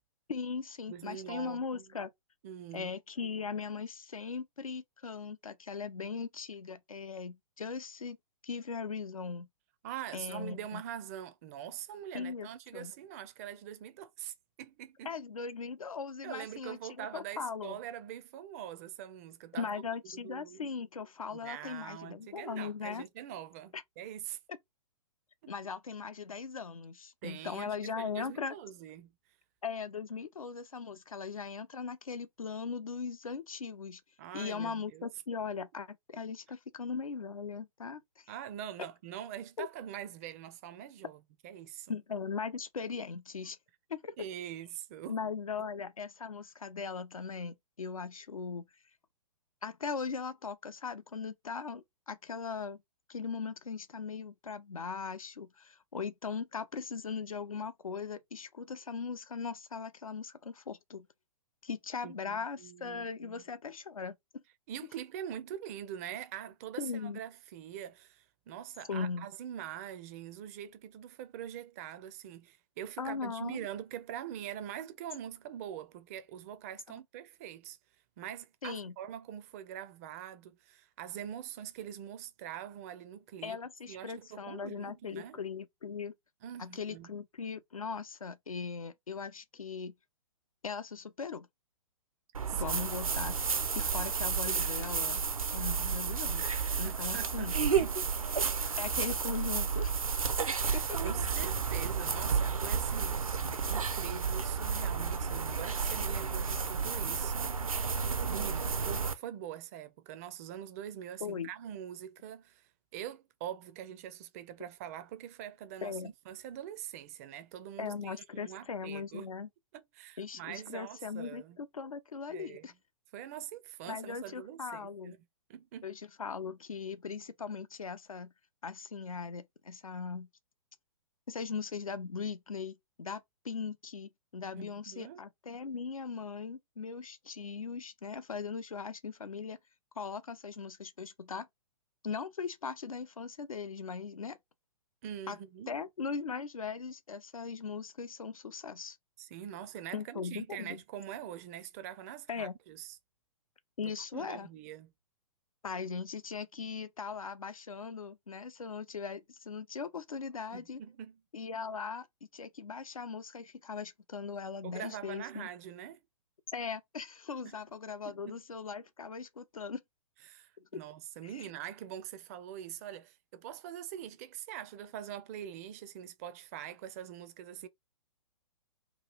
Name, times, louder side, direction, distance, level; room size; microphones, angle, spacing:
voice 1, 0.3-2.1 2.7-8.2 8.4-9.5 10.1-10.8 12.1-12.5 12.7-12.9 15.0-17.8 19.6-23.0 23.7-23.8 24.5-24.6 25.5-28.5 29.6-34.0 34.3-38.2 39.6-39.7 41.9-43.6 43.9-44.2 45.1-48.6 49.6-52.8 53.1-61.1 61.6-64.4 66.8-67.2 68.9-69.3 73.0-73.6 78.6-78.9 83.4-86.1 86.6-89.9 90.6-91.5 92.5-95.2 95.5-96.5 96.8-97.5 98.8-100.2 100.7-101.0 111.2-111.5 115.8-116.1 117.8-119.5 120.2-122.7 123.9-125.1 125.8-128.3 128.6-130.3 131.3-139.6 140.0-141.5 142.0-144.4 145.3-145.4 145.7-149.0 149.9-150.8 152.3-152.6 153.8-154.5 155.6-160.8 161.3-162.1 162.3-165.5 166.5-169.8 170.7-170.8 171.2-171.5, left 5 dB, 75° left, 0.5 m, -39 dB
voice 2, 0.9-2.0 2.4-2.9 9.8-15.2 16.2-19.7 20.1-20.7 21.3-24.4 25.4-25.5 27.2-29.1 34.2-35.1 38.3-42.0 44.2-45.2 62.0-63.4 64.7-77.8 78.2-83.6 83.9-85.4 86.4-87.1 92.5-92.9 96.8-98.0 98.5-98.8 101.0-103.3 103.7-107.6 108.3-119.3 119.7-121.6 122.3-122.7 123.1-125.2 125.5-125.9 134.6-135.2 145.0-145.8 149.2-153.0 153.8-154.9 160.5-161.2 164.6-166.0 167.4-167.6 168.0-168.4 170.3-177.7, right 10 dB, 25° right, 0.4 m, -44 dB
sound 1, 92.3-109.1, right 6 dB, 75° right, 0.6 m, -32 dB
2.9 x 2.3 x 3.2 m
figure-of-eight pair, 120°, 18 cm